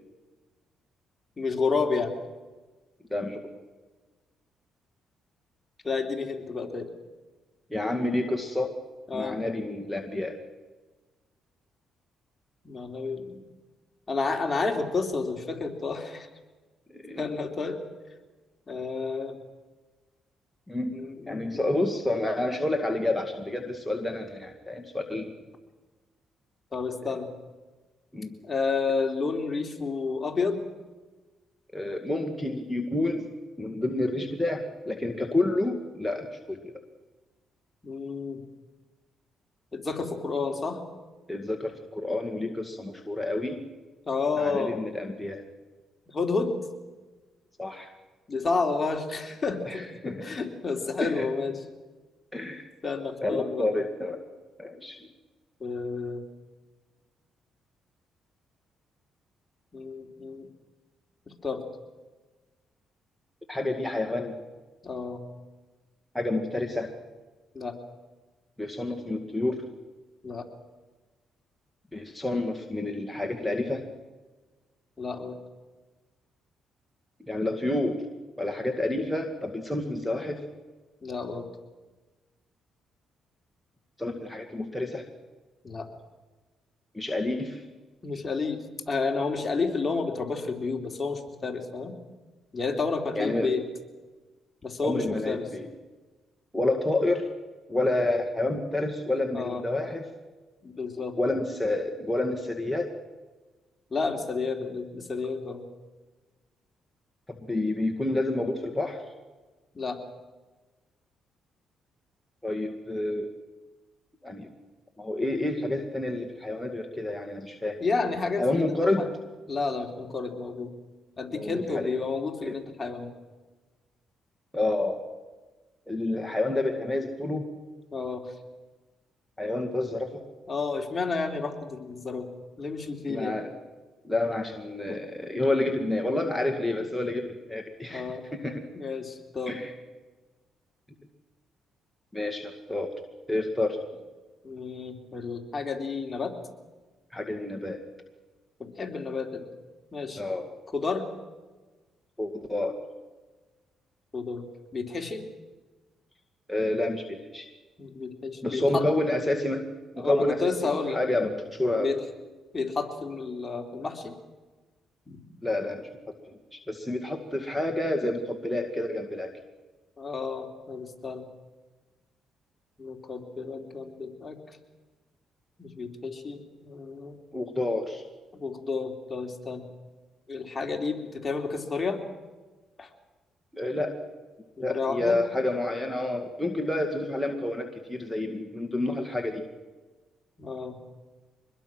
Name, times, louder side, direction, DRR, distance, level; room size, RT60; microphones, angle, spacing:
voice 1, 1.4-2.1 5.8-6.9 9.1-9.4 12.6-13.4 14.1-16.3 17.2-17.8 18.7-19.4 20.9-21.7 26.7-27.3 28.4-30.6 37.8-38.4 39.7-40.8 44.1-44.8 46.1-46.6 48.3-51.6 52.8-53.7 55.6-56.2 59.7-60.5 61.4-61.6 64.8-65.2 67.5-67.8 70.2-70.5 75.0-75.4 81.0-81.5 85.6-85.9 88.0-91.9 92.5-93.6 94.6-95.5 99.3-99.6 100.6-101.2 103.9-105.6 109.7-110.0 117.8-119.1 119.5-120.7 121.2-123.1 127.9-128.3 130.5-132.3 132.6-133.4 134.9-135.0 137.9-138.2 138.7-139.6 144.4-146.3 148.6-149.5 149.9-150.2 150.7-151.0 154.1-155.3 157.8-158.9 160.0-161.0 161.8-162.0 162.5-164.2 165.1-165.2 170.0-171.2 172.8-174.4 175.6-177.2 178.4-179.6 180.3-182.0 182.8-182.9 184.6-185.2 190.4-190.8, left 4 dB, 30° left, 2 dB, 3.2 m, -31 dB
voice 2, 3.1-3.4 7.7-8.7 9.1-10.4 16.9-17.3 20.7-20.9 21.3-25.3 28.1-28.3 31.7-33.2 33.6-36.6 41.3-43.6 44.4-45.4 47.6-47.9 49.7-50.1 51.0-51.3 52.3-52.7 53.2-54.2 54.6-55.0 63.5-64.3 66.1-66.9 68.6-69.6 71.9-73.8 77.3-78.0 78.4-80.4 84.0-85.0 86.9-87.6 93.2-93.6 94.8-95.7 96.5-97.3 97.7-100.0 101.2-102.9 107.3-109.0 112.4-113.3 114.2-114.5 115.0-117.8 118.4-119.0 121.3-121.9 122.4-122.6 124.5-125.1 125.9-127.4 129.4-130.2 133.1-133.5 134.0-138.0 138.4-138.6 139.5-139.7 142.1-142.9 143.3-143.8 147.1-147.8 150.2-150.5 152.2-152.8 156.5-157.5 158.4-159.7 160.0-160.4 160.9-161.9 165.4-169.3 177.3-178.0 183.5-184.0 184.6-189.4, left 2 dB, 5° left, 2 dB, 2.1 m, -29 dB
25.0 x 21.0 x 6.2 m, 1.3 s
cardioid pair, 90°, 0 cm